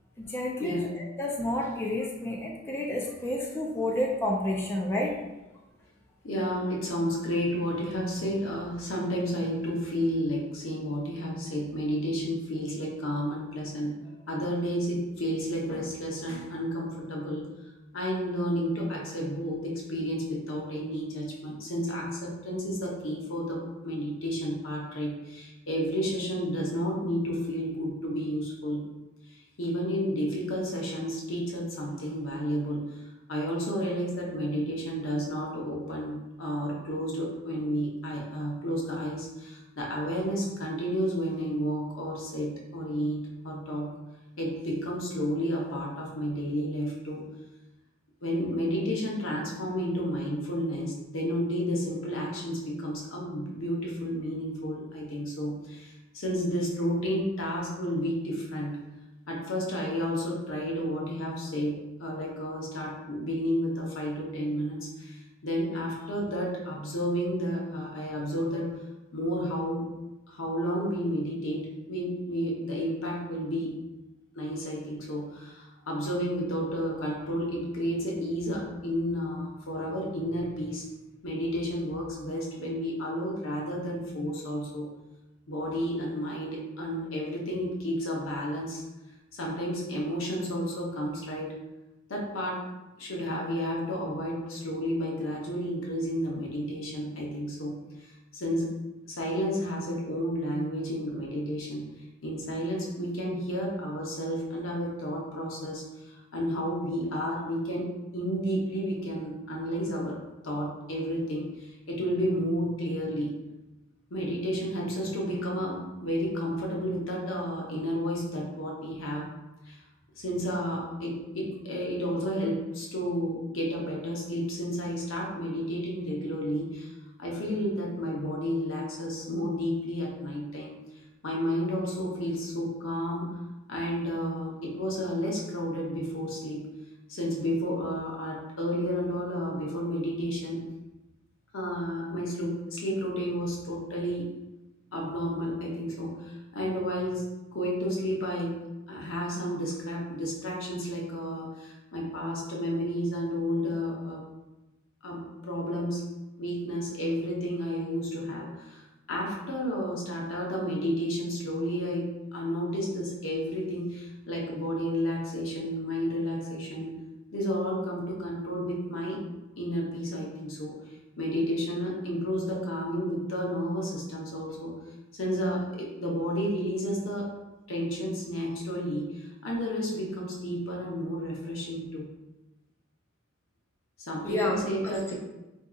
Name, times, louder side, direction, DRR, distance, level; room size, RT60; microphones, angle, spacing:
voice 1, 0.2-5.1 184.2-185.1, left 1 dB, 15° left, -2 dB, 0.3 m, -30 dB
voice 2, 6.2-13.9 14.3-17.5 17.9-28.8 29.6-32.8 33.3-43.9 44.4-47.2 48.2-58.8 59.3-68.7 69.1-69.9 70.3-73.8 74.4-80.9 81.2-84.9 85.5-88.8 89.4-91.5 92.1-92.6 93.0-97.8 98.0-98.7 99.1-101.9 102.2-107.9 108.1-110.2 110.4-113.3 114.1-119.3 119.7-119.8 120.2-126.9 127.2-130.7 131.2-133.4 133.7-136.6 137.1-140.6 141.5-144.3 144.9-147.2 147.5-148.5 148.9-154.2 155.0-156.0 156.4-167.0 167.3-169.2 169.6-170.7 171.2-174.7 175.1-177.3 177.7-182.1 184.1-185.1, equal, 80° left, -2 dB, 0.8 m, -31 dB
2.7 x 2.3 x 3.7 m, 1.0 s
head